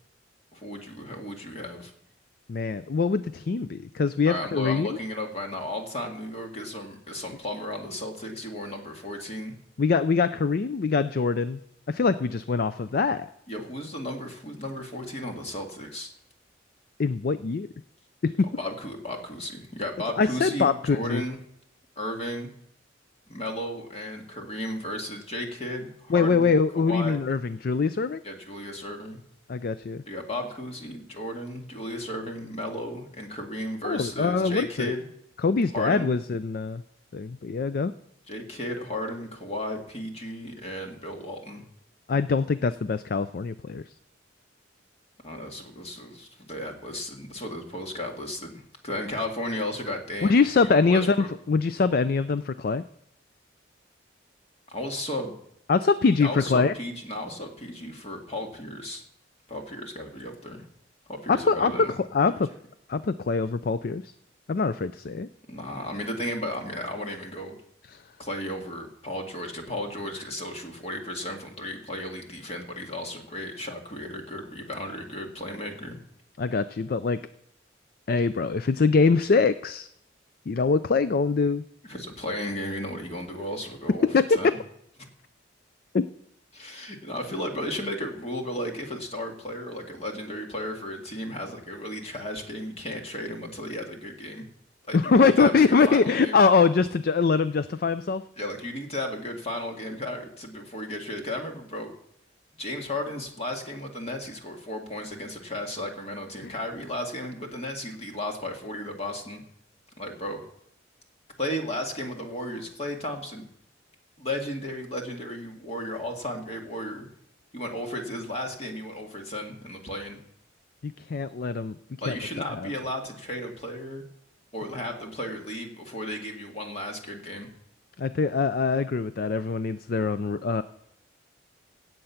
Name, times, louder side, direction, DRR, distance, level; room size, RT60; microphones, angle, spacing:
voice 1, 0.5-1.9 4.3-9.5 13.5-16.1 18.6-21.4 22.0-22.5 23.3-27.2 28.2-29.2 30.1-35.0 35.7-36.1 38.3-41.6 45.2-51.3 54.7-55.3 56.0-59.0 59.5-60.7 61.1-62.0 65.5-67.6 68.2-76.0 81.9-84.6 86.5-94.4 94.9-96.4 98.4-101.9 102.6-109.4 110.0-110.4 111.4-113.4 114.2-117.1 117.5-120.2 122.0-124.0 124.5-127.5, left 1 dB, 35° left, 2 dB, 2.0 m, -34 dB
voice 2, 2.5-5.0 9.8-11.6 11.9-13.3 17.0-17.7 18.2-18.5 20.2-21.2 26.1-28.2 29.5-30.0 33.8-34.9 35.4-36.8 37.1-37.9 42.1-43.8 50.2-52.8 55.7-56.7 61.3-61.7 62.1-62.5 62.9-64.1 64.5-65.3 67.9-68.0 76.4-77.2 78.1-79.9 80.5-81.6 84.1-84.2 85.9-86.0 94.9-98.2 120.8-121.7 122.1-122.2 122.5-122.7 128.0-130.6, left 4 dB, 50° left, 14 dB, 0.4 m, -23 dB
16.5 x 7.9 x 5.8 m, 0.74 s
head